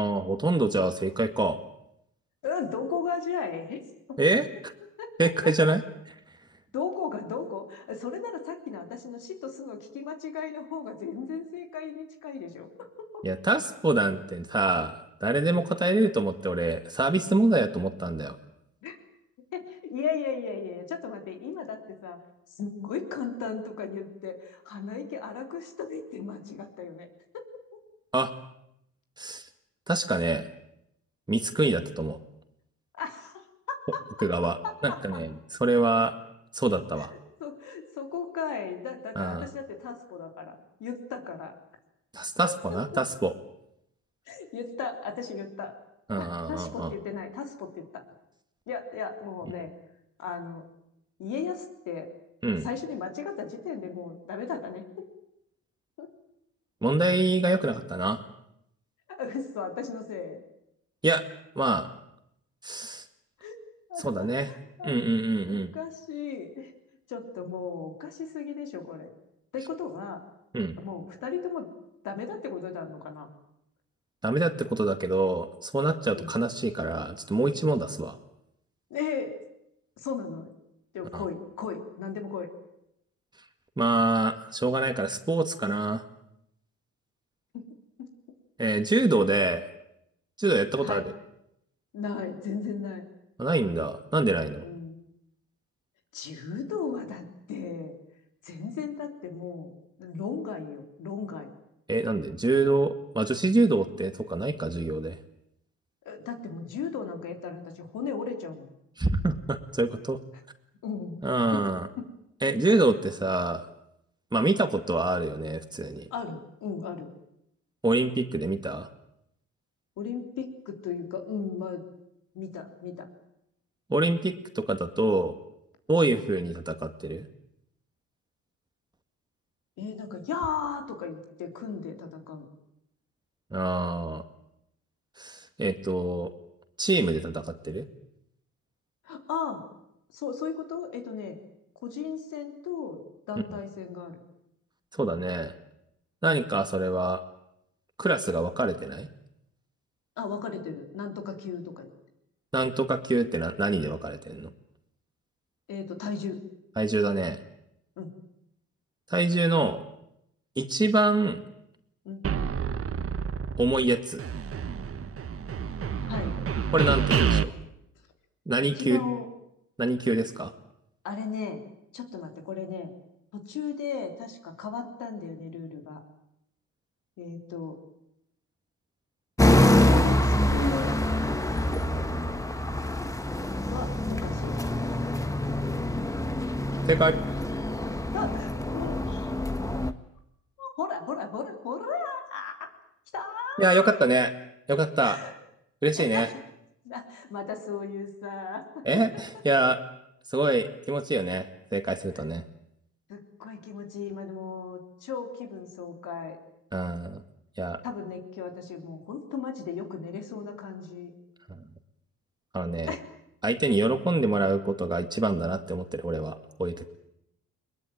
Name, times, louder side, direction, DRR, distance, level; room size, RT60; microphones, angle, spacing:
voice 1, 0.0-1.6 4.2-4.7 5.2-5.8 13.2-18.4 28.1-28.3 29.2-29.5 29.9-30.5 31.3-32.2 34.2-34.6 34.8-36.2 36.5-37.1 39.2-39.5 42.1-43.3 46.1-46.9 52.4-52.7 56.8-58.2 61.0-61.2 61.6-61.9 62.6-63.0 64.0-64.5 64.8-65.7 70.5-70.8 74.2-78.2 81.1-81.2 83.8-86.0 88.6-89.6 90.4-91.0 93.4-94.6 101.9-105.2 109.0-110.2 111.2-111.9 112.4-113.6 114.3-116.1 117.8-118.9 123.9-125.3 125.9-127.3 133.5-134.2 135.2-136.3 136.8-137.9 144.9-145.5 146.2-147.2 148.0-149.1 152.5-154.5 156.8-157.4 159.1-159.8 160.6-161.4 163.6-164.2 166.7-167.5 168.5-169.0 169.8-170.5 186.9-187.2 193.6-194.3 194.7-195.2 195.8-196.3 198.8-199.8 200.3-202.4 206.7-207.2 207.6-207.8 211.5-211.6 212.5-213.0 213.4-216.8, right 2 dB, 15° right, 8 dB, 2.1 m, -26 dB
voice 2, 2.4-4.2 5.0-5.3 5.7-5.8 6.7-13.2 18.8-19.0 19.5-22.2 22.6-27.1 27.3-27.8 33.0-34.0 34.9-35.2 37.4-41.5 42.5-42.6 44.3-45.7 46.5-48.0 48.7-49.7 50.2-50.6 51.2-52.1 52.6-54.9 56.0-56.1 59.1-60.4 63.4-63.6 63.9-64.9 65.5-66.7 67.1-69.1 69.5-70.2 70.8-71.7 72.0-73.3 76.1-76.3 78.9-79.4 80.0-80.5 80.9-82.5 87.5-87.7 88.0-88.1 90.8-91.0 91.9-93.0 94.6-95.0 96.1-97.9 98.4-99.7 100.0-101.5 106.1-108.7 110.8-111.2 111.5-111.6 112.0-112.1 116.1-117.1 120.0-121.8 122.3-123.1 126.0-126.1 129.8-132.5 139.1-139.6 140.1-141.4 141.8-143.0 143.3-144.2 146.2-146.3 150.2-151.9 155.7-156.4 158.0-158.1 162.1-162.2 166.1-166.3 168.8-169.3 171.0-171.6 171.9-172.9 173.3-176.0 177.2-177.8 179.6-181.0 183.7-184.6 188.1-189.3 190.6-192.5 193.1-194.0 195.0-195.3 196.0-196.2 196.8-198.8 203.1-206.4 207.8-211.1 212.9-213.0, left 6 dB, 85° left, 5 dB, 3.6 m, -35 dB
sound 1, 162.2-163.9 164.2-167.4, right 7 dB, 50° right, 1.4 m, -28 dB
sound 2, 179.4-189.9, left 1 dB, 10° left, 1.5 m, -25 dB
22.0 x 21.0 x 9.4 m, 0.78 s
cardioid pair, 90°, 30 cm